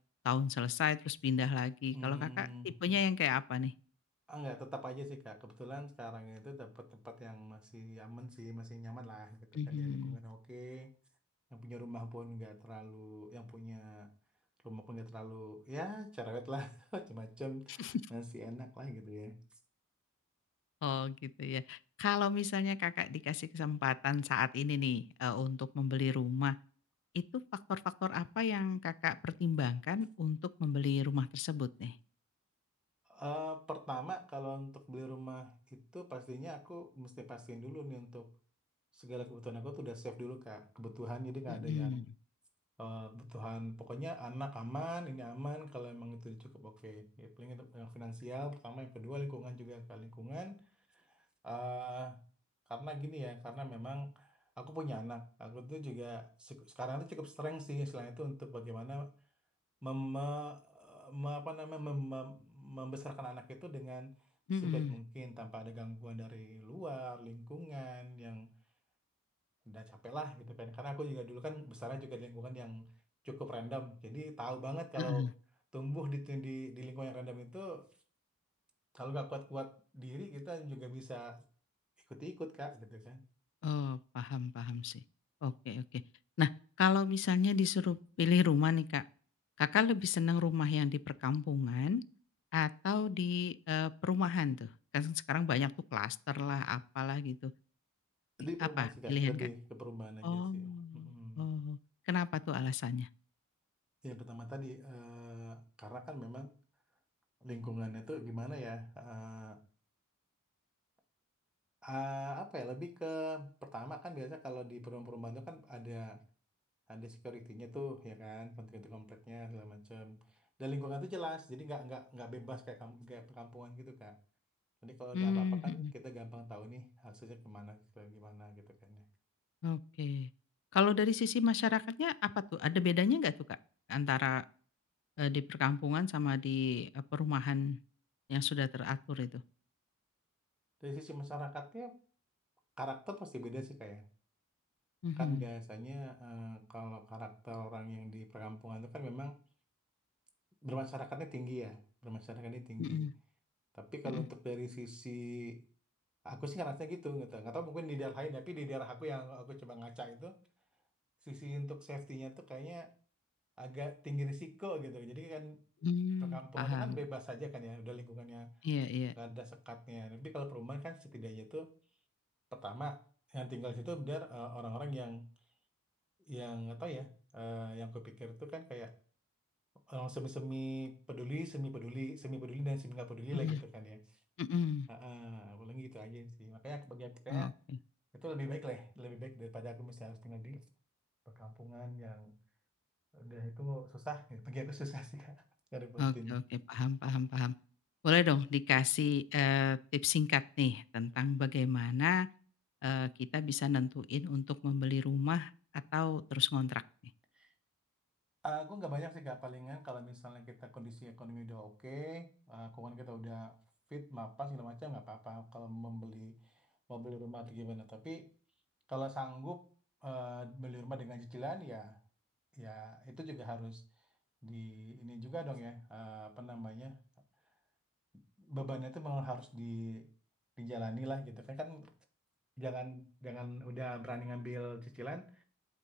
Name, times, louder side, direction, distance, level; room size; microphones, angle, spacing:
voice 1, 0.2-3.7 9.5-10.2 17.8-17.9 20.8-26.6 27.1-27.2 27.7-32.0 41.5-42.1 64.5-64.9 75.0-75.3 83.6-85.0 85.4-86.0 86.4-86.5 86.8-89.0 89.6-92.0 92.5-97.5 98.8-99.5 100.2-101.8 102.1-103.1 125.1-125.9 129.6-130.3 130.7-133.3 133.9-134.4 135.2-137.8 138.3-139.4 145.0-145.5 152.8-153.1 154.1-154.3 165.8-167.0 168.6-169.1 183.3-183.6 184.4-184.9 187.3-187.5 196.0-196.4 196.7-197.5 198.0-202.3 202.8-205.5 205.9-206.8, left 7 dB, 55° left, 0.3 m, -33 dB
voice 2, 1.9-3.0 4.3-10.9 11.5-14.1 14.6-19.4 33.1-38.3 38.9-42.0 42.8-50.6 50.9-52.2 52.7-59.1 59.8-64.1 64.6-68.5 69.7-72.9 73.2-75.3 75.7-77.9 78.9-81.4 82.1-83.2 98.4-101.5 104.0-106.5 107.4-109.6 111.8-116.2 116.9-120.2 120.6-124.1 124.8-129.0 140.8-142.0 142.8-144.0 145.2-149.4 150.6-153.1 153.7-155.6 156.2-160.3 161.3-162.9 163.6-165.6 166.2-168.5 169.2-171.7 172.5-173.0 173.3-175.2 176.3-178.9 179.9-184.0 184.9-187.5 188.1-190.6 191.3-192.3 193.1-195.4 195.7-196.4 207.4-207.5 208.4-213.5 213.9-216.4 216.9-218.3 218.9-219.6 220.0-222.0 222.6-223.8 224.4-227.0 228.4-230.1 230.6-231.9 232.6-235.4, equal, 5° right, 0.8 m, -44 dB
8.1 x 3.7 x 4.0 m
head